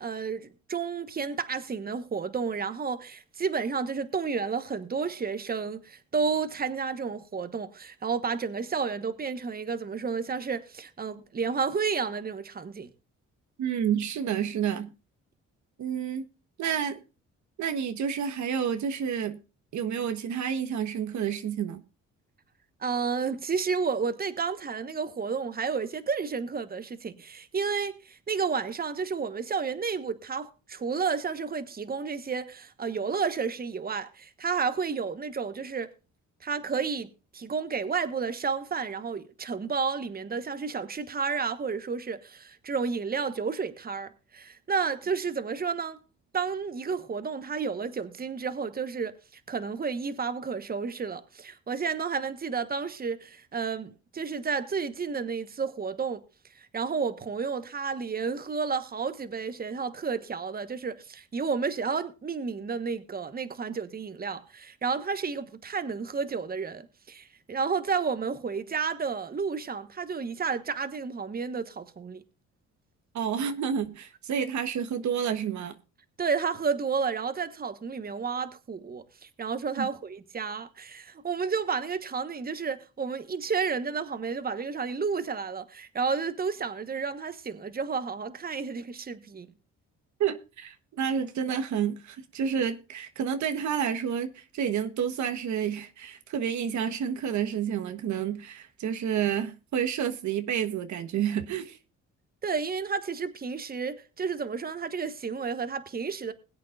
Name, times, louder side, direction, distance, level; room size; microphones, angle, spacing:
voice 1, 0.0-12.9 22.8-35.9 36.4-46.0 46.3-56.2 56.5-72.2 76.2-89.5 102.4-106.3, right 5 dB, 30° right, 1.2 m, -31 dB
voice 2, 13.6-14.9 15.8-16.2 16.6-17.0 17.6-19.4 19.7-21.8 73.1-75.8 79.8-79.9 90.2-101.8, right 8 dB, 70° right, 1.2 m, -29 dB
21.0 x 8.3 x 2.5 m
cardioid pair, 90°, 30 cm